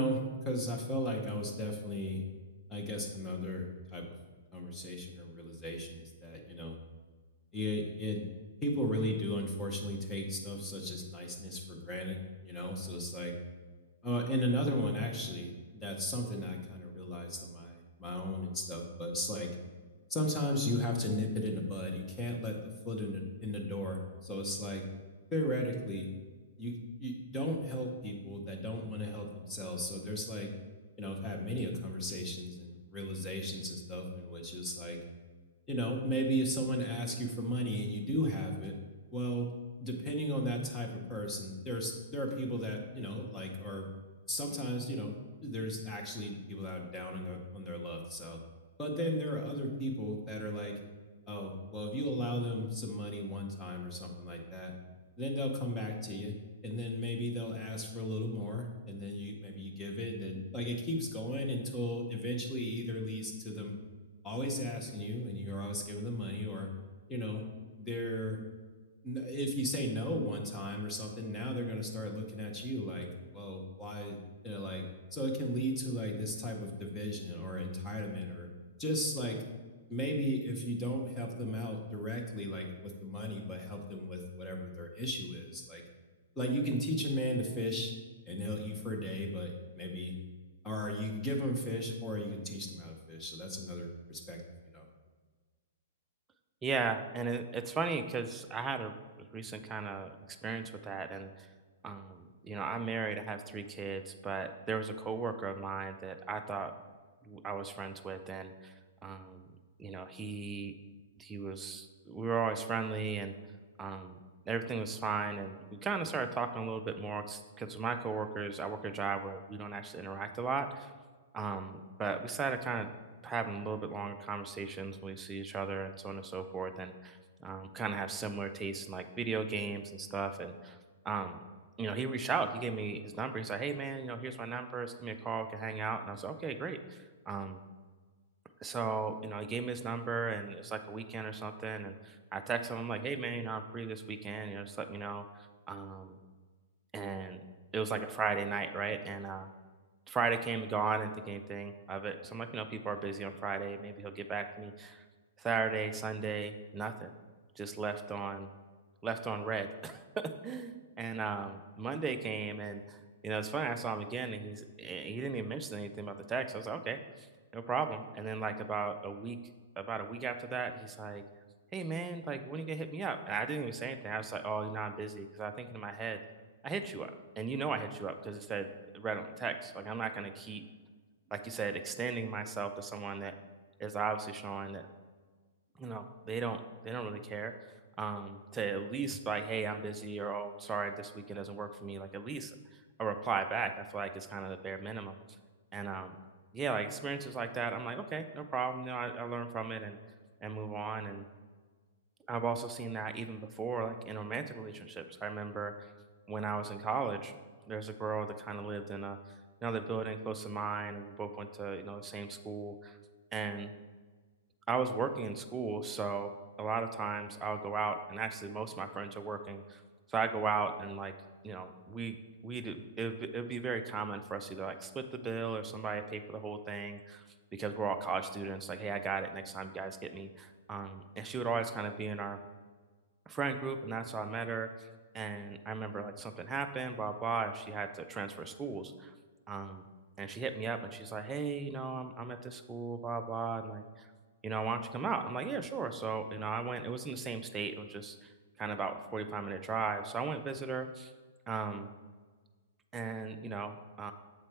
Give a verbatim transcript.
'Cause I felt like I was definitely, I guess, another type of conversation or realizations that, you know, it it people really do unfortunately take stuff such as niceness for granted, you know? So it's like, uh, and another one actually, that's something I kind of realized on my my own and stuff, but it's like sometimes you have to nip it in the bud. You can't let the foot in the in the door. So it's like theoretically, you you don't help people that don't want to help themselves. So there's like, you know, I've had many of conversations and realizations and stuff in which it's like, you know, maybe if someone asks you for money and you do have it, well, depending on that type of person, there's there are people that, you know, like are sometimes, you know, there's actually people that are down on their, on their luck. So, but then there are other people that are like, oh, well, if you allow them some money one time or something like that, then they'll come back to you, and then maybe they'll ask for a little more, and then you maybe you give it, and like it keeps going until eventually either leads to them always asking you, and you're always giving them money, or you know, they're if you say no one time or something, now they're gonna start looking at you like, well, why? You know, like so it can lead to like this type of division or entitlement, or just like maybe if you don't help them out directly, like with the money, but help them with whatever their issue is, like like you can teach a man to fish and he'll eat for a day, but maybe or you can give him fish or you can teach them how to fish. So that's another perspective, you know. Yeah, and it, it's funny because I had a recent kind of experience with that, and um, you know, I'm married, I have three kids, but there was a coworker of mine that I thought w- I was friends with, and um, you know, he he was we were always friendly, and um, everything was fine, and we kind of started talking a little bit more because with my coworkers, I work a job where we don't actually interact a lot, um, but we started kind of having a little bit longer conversations when we see each other and so on and so forth, and um, kind of have similar tastes in like video games and stuff. And um, you know, he reached out, he gave me his number. He's like, "Hey, man, you know, here's my number. Just give me a call. We can hang out." And I was like, "Okay, great." Um, so, you know, he gave me his number and it's like a weekend or something. And I texted him, I'm like, "Hey, man, you know, I'm free this weekend. You know, just let me know." Um, and it was like a Friday night, right? And uh, Friday came and gone, I didn't think anything of it. So I'm like, you know, people are busy on Friday. Maybe he'll get back to me. Saturday, Sunday, nothing. Just left on left on red. And um, Monday came, and you know, it's funny. I saw him again, and he's and he didn't even mention anything about the text. I was like, okay, no problem. And then like about a week, about a week after that, he's like, "Hey man, like when you gonna hit me up?" And I didn't even say anything. I was like, "Oh, you know, I'm busy," because I think in my head, I hit you up, and you know, I hit you up because it said read on the text. Like I'm not gonna keep, like you said, extending myself to someone that is obviously showing that you know they don't they don't really care, um to at least like, "Hey, I'm busy," or, "Oh, sorry, this weekend doesn't work for me," like at least a reply back. I feel like it's kind of the bare minimum. And um yeah, like experiences like that, I'm like, okay, no problem. You know, I, I learn from it and and move on. And I've also seen that even before, like in romantic relationships. I remember when I was in college, there's a girl that kind of lived in a another building close to mine, and we both went to, you know, the same school. And I was working in school, so a lot of times I would go out, and actually most of my friends are working, so I go out and like you know we we do it would it would be very common for us to either like split the bill or somebody pay for the whole thing because we're all college students. Like, "Hey, I got it. Next time you guys get me." Um, and she would always kind of be in our friend group, and that's how I met her. And I remember like something happened, blah blah, and she had to transfer schools. Um, and she hit me up and she's like, "Hey, you know, I'm I'm at this school, blah blah, and like, you know, why don't you come out?" I'm like, "Yeah, sure." So you know, I went. It was in the same state. It was just kind of about forty-five minute drive. So I went visit her. Um, and you know.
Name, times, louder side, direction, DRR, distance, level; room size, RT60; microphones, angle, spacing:
voice 1, 0.0-2.2 2.7-3.6 3.9-4.1 4.5-6.8 7.5-8.2 8.6-12.2 12.4-13.3 14.0-19.5 20.1-24.8 25.3-26.1 26.6-30.5 31.0-35.0 35.7-38.7 39.1-39.5 39.8-43.9 44.3-45.1 45.4-48.4 48.8-50.8 51.3-54.7 55.2-56.3 56.6-63.7 64.2-66.7 67.1-67.4 67.8-68.4 69.0-73.1 73.3-74.2 74.4-74.8 75.1-78.5 78.8-79.4 79.9-85.8 86.4-87.9 88.3-90.1 90.6-94.4 94.7-94.9, equal, 10° left, 1 dB, 0.8 m, -36 dB
voice 2, 96.6-101.5 101.8-106.7 107.2-108.7 109.0-109.5 109.8-110.7 111.2-113.3 113.8-114.2 114.5-120.9 121.3-122.9 123.2-130.8 131.0-131.4 131.8-137.6 138.6-145.2 145.7-146.2 146.9-147.4 147.7-149.5 150.1-155.0 155.4-157.1 157.6-158.5 159.0-167.3 167.5-169.4 169.8-171.2 171.7-176.2 176.6-180.7 181.3-183.3 183.8-184.9 185.8-192.6 193.0-195.2 195.7-196.2 196.5-200.0 200.4-201.3 202.3-205.9 206.3-207.3 207.7-209.2 209.6-213.0 213.3-213.7 214.7-219.8 220.1-221.1 221.4-222.2 222.4-227.2 227.5-232.4 233.3-234.9 235.1-239.1 239.5-239.8 240.2-244.1 244.4-248.3 248.6-251.1 251.5-251.9 252.9-254.1, right 4 dB, 10° right, 6 dB, 0.3 m, -37 dB
7.6 x 3.2 x 4.4 m, 1.4 s
hypercardioid pair, 170°, 0 cm